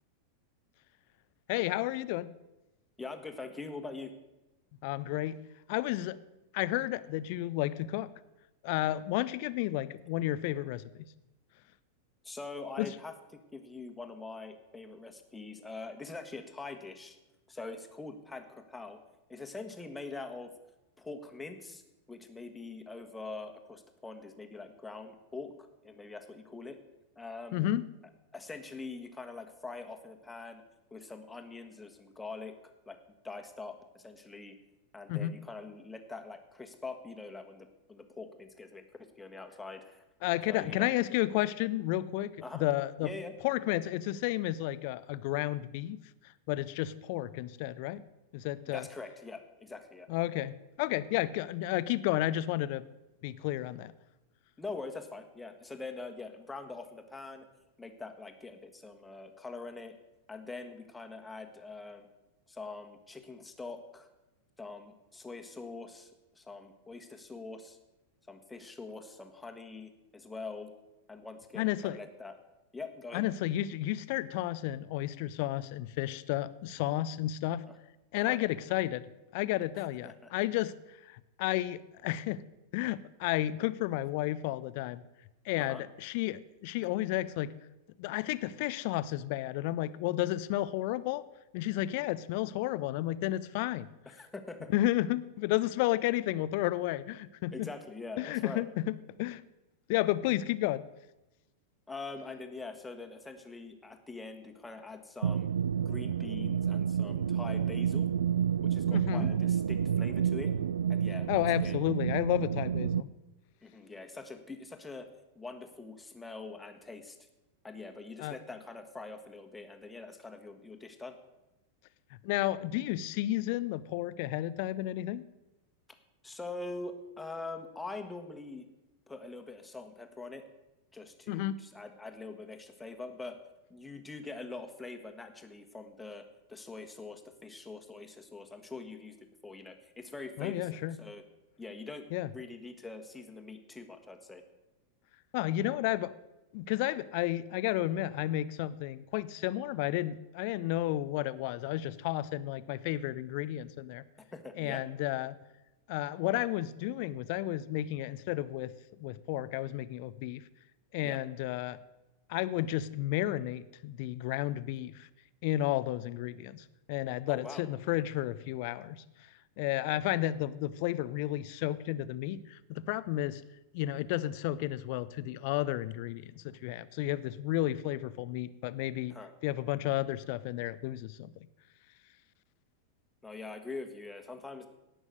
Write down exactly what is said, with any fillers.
Hey, how are you doing? Yeah, I'm good, thank you. What about you? Um, great. I was, I heard that you like to cook. Uh, why don't you give me like one of your favorite recipes? So I'd What's, have to give you one of my favorite recipes. Uh, this is actually a Thai dish, so it's called pad krapao. It's essentially made out of pork mince, which maybe over across the pond is maybe like ground pork, and maybe that's what you call it. Um, mm-hmm. Essentially, you kind of like fry it off in a pan with some onions and some garlic, like diced up, essentially, and then you Mm-hmm. kind of let that like crisp up. You know, like when the when the pork mince gets a bit crispy on the outside. Uh, can So I, you can I ask you a question real quick? Uh-huh. The the Yeah, yeah. pork mince, it's the same as like a, a ground beef, but it's just pork instead, right? Is that uh, That's correct. Yeah, exactly. Yeah. okay? Okay, yeah. Go- Uh, keep going. I just wanted to be clear on that. No worries. That's fine. Yeah. So then, uh, yeah, brown that off in the pan, make that like get a bit some uh, color in it, and then we kind of add uh, some chicken stock, some soy sauce, some oyster sauce, some fish sauce, some honey as well, and once again, we kind of Honestly, let that. Yep. Go ahead. Honestly, you you start tossing oyster sauce and fish stuff sauce and stuff, Uh-huh. and I Uh-huh. get excited. I gotta tell you, I just I I cook for my wife all the time, and Uh-huh. she she always acts like I think the fish sauce is bad, and I'm like, well, does it smell horrible? And she's like, yeah, it smells horrible, and I'm like, then it's fine. If it doesn't smell like anything, we'll throw it away. Exactly. Yeah. That's right. Yeah, but please keep going. Um, and then yeah, so then essentially at the end you kind of add some green beans and some Thai basil, which has got quite a hmm distinct flavor to it. And yeah, Oh, once again, absolutely. I love a Thai basil. mhm, yeah, it's such a be- it's such a wonderful smell and taste. And yeah, but you just Uh, let that kind of fry off a little bit, and then yeah, that's kind of your your dish done. Now, do you season the pork ahead of time in anything? So um, I normally put a little bit of salt and pepper on it, just to just hmm add, add a little bit of extra flavor. But you do get a lot of flavor naturally from the the soy sauce, the fish sauce, the oyster sauce. I'm sure you've used it before. You know, it's very Oh, yeah, flavorsome. sure. So yeah, you don't Yeah. really need to season the meat too much, I'd say. Oh, you know what I've because I've I I got to admit I make something quite similar, but I didn't I didn't know what it was. I was just tossing like my favorite ingredients in there, Yeah. and uh, uh, what I was doing was I was making it instead of with with pork, I was making it with beef, Yeah. and uh, I would just marinate the ground beef in all those ingredients, and I'd let Oh it sit in the wow. fridge for a few hours. Uh, I find that the, the flavor really soaked into the meat, but the problem is, you know, it doesn't soak in as well to the other ingredients that you have. So you have this really flavorful meat, but maybe if Huh. you have a bunch of other stuff in there, it loses something. No, yeah, I agree with you. Yeah, sometimes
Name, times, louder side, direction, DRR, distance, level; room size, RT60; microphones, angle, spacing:
voice 1, 1.5-2.3 4.8-5.4 5.7-6.2 6.5-8.1 8.6-11.1 12.8-12.9 27.5-27.9 35.1-35.3 40.2-43.1 43.4-46.0 46.5-48.0 48.3-48.9 50.1-52.9 53.2-53.9 71.6-72.0 73.1-77.6 78.1-80.7 81.0-82.4 82.7-85.0 85.4-87.5 88.0-91.2 91.5-93.9 94.7-97.7 98.2-98.8 99.2-99.4 99.9-100.8 108.9-109.3 111.3-113.1 118.2-118.3 122.1-125.3 131.3-131.6 140.4-141.0 142.1-142.3 145.3-146.1 146.5-154.0 154.6-155.4 155.9-158.7 159.0-160.4 160.9-161.8 162.3-165.1 165.4-169.0 169.6-173.4 173.7-179.2 179.4-181.3, left 15 dB, 50° left, 16 dB, 0.5 m, -32 dB
voice 2, 3.0-4.1 12.2-17.2 17.5-19.0 19.3-20.5 21.0-21.8 22.1-26.8 27.2-27.7 28.3-30.6 30.9-32.5 32.9-33.0 33.2-34.5 34.9-40.0 40.5-40.9 42.4-42.7 43.0-43.3 48.7-50.1 54.6-57.5 57.8-59.9 60.3-62.1 62.5-64.1 64.6-66.1 66.3-67.8 68.3-70.7 71.1-72.3 72.7-73.2 77.7-77.8 78.1-78.4 79.7-80.3 85.6-85.8 94.0-94.7 97.5-98.6 101.9-105.5 105.8-108.1 108.6-110.5 110.9-111.8 113.6-115.1 115.3-117.2 117.6-121.2 126.2-128.7 129.1-130.4 130.9-133.4 133.7-139.2 139.4-141.2 141.6-142.1 142.3-144.4 154.2-154.8 161.0-161.2 167.3-167.6 179.1-179.3 183.2-184.7, left 3 dB, 10° left, 5 dB, 1.5 m, -44 dB
sound 1, 105.2-113.0, right 8 dB, 65° right, 0.3 m, -30 dB
17.5 x 6.3 x 6.6 m, 1.0 s
figure-of-eight pair, 90°, 0 cm